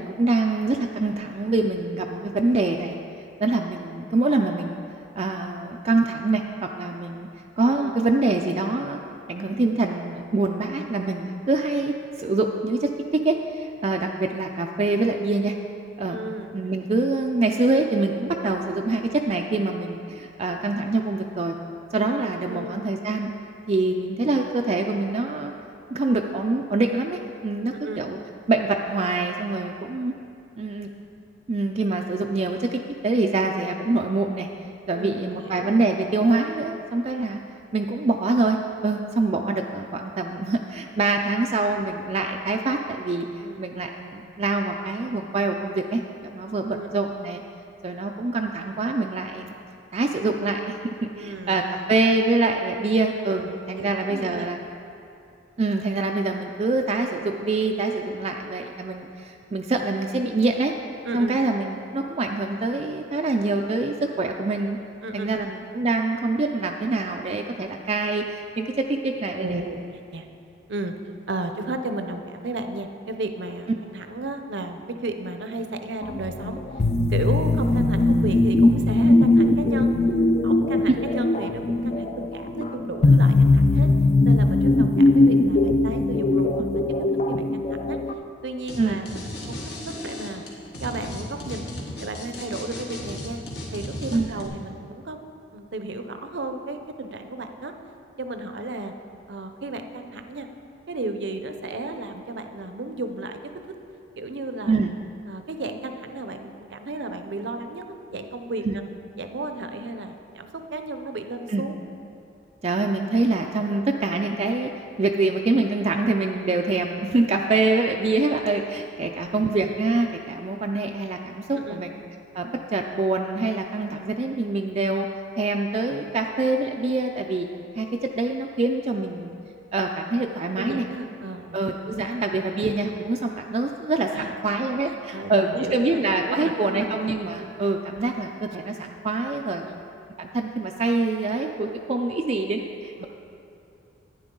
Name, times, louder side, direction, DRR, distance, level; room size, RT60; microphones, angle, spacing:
voice 1, 0.0-3.0 3.4-4.8 5.2-7.3 7.6-9.0 9.3-15.5 16.0-16.2 16.5-21.6 21.9-23.3 23.7-25.5 25.9-28.2 28.5-30.1 30.6-30.9 31.5-34.5 34.9-37.4 37.7-38.6 38.8-47.4 47.8-49.5 49.9-50.8 51.2-51.6 51.9-54.6 55.6-60.7 61.1-64.8 65.1-69.6 88.8-89.0 94.1-94.3 104.7-104.9 108.6-108.8 111.5-111.6 112.6-114.7 115.0-122.0 122.3-125.1 125.4-127.5 127.8-127.9 128.1-129.3 129.7-130.8 131.5-139.7 140.2-143.0, right 2 dB, 35° right, 3 dB, 0.3 m, -25 dB
voice 2, 7.6-8.0 16.1-17.1 22.5-22.8 27.8-28.0 34.9-35.7 43.4-43.7 46.7-46.9 51.1-51.9 53.3-54.5 61.0-61.4 65.0-65.5 69.4-70.3 70.7-70.9 71.3-76.6 77.1-80.0 80.4-83.9 84.2-86.8 87.3-88.0 88.4-90.4 90.8-91.7 92.0-93.4 93.7-97.7 98.2-98.9 99.3-100.5 100.9-103.4 104.2-104.8 105.3-107.8 108.1-108.8 109.2-111.8 116.3-116.4 119.0-119.4 121.5-121.8 130.6-131.6 134.1-134.3 135.1-136.0 136.3-136.9 137.4-137.5 139.6-139.8 143.0-143.1, right 2 dB, 70° right, 7 dB, 0.6 m, -33 dB
sound 1, 76.0-88.1, left 2 dB, 40° left, 0.4 m, -20 dB
sound 2, 88.7-88.8 89.1-94.5, left 1 dB, 60° left, 1.5 m, -35 dB
11.0 x 9.5 x 3.8 m, 2.6 s
head